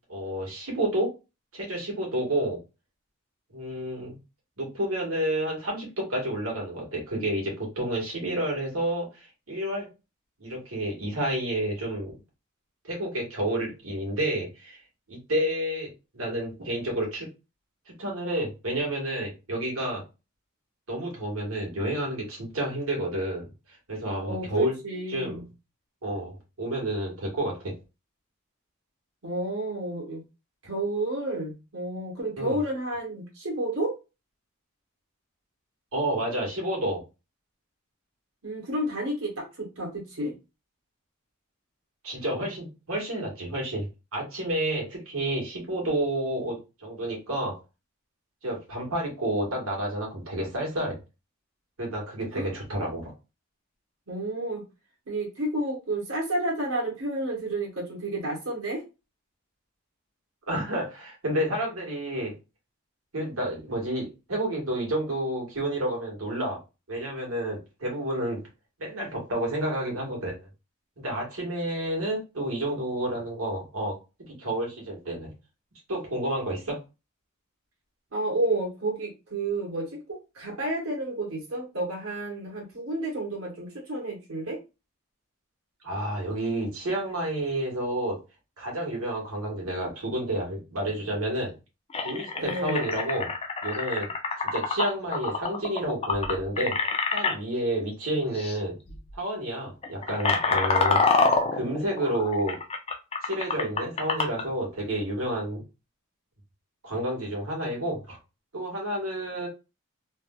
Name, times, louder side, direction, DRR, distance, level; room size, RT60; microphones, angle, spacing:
voice 1, 0.1-1.1 1.5-2.6 3.5-4.2 4.6-9.9 10.4-12.2 12.8-14.8 15.1-17.3 17.9-20.0 20.9-24.7 25.1-25.4 26.0-27.7 32.4-32.6 35.9-37.0 42.0-43.9 44.1-47.6 48.4-51.0 51.8-53.1 60.5-62.3 63.1-66.6 66.9-68.4 68.8-70.4 71.0-73.9 74.3-75.3 75.9-76.8 85.8-88.2 88.6-91.5 92.0-93.3 93.6-94.1 94.5-96.8 97.1-98.8 99.1-101.1 101.5-102.6 103.2-105.6 106.8-108.2 108.5-109.5, right 1 dB, 90° right, -1 dB, 1.6 m, -30 dB
voice 2, 24.3-25.4 29.2-30.2 30.6-33.9 38.4-40.3 52.3-52.5 54.1-54.6 55.1-58.8 78.1-84.6 92.3-92.8, right 2 dB, 70° right, -2 dB, 1.2 m, -31 dB
Creepy Noise, 91.3-91.4 91.9-97.3 98.3-98.6 98.9-99.1 99.7-104.4, left 4 dB, 30° left, 0.5 m, -26 dB
3.4 x 2.6 x 2.3 m, 0.28 s
head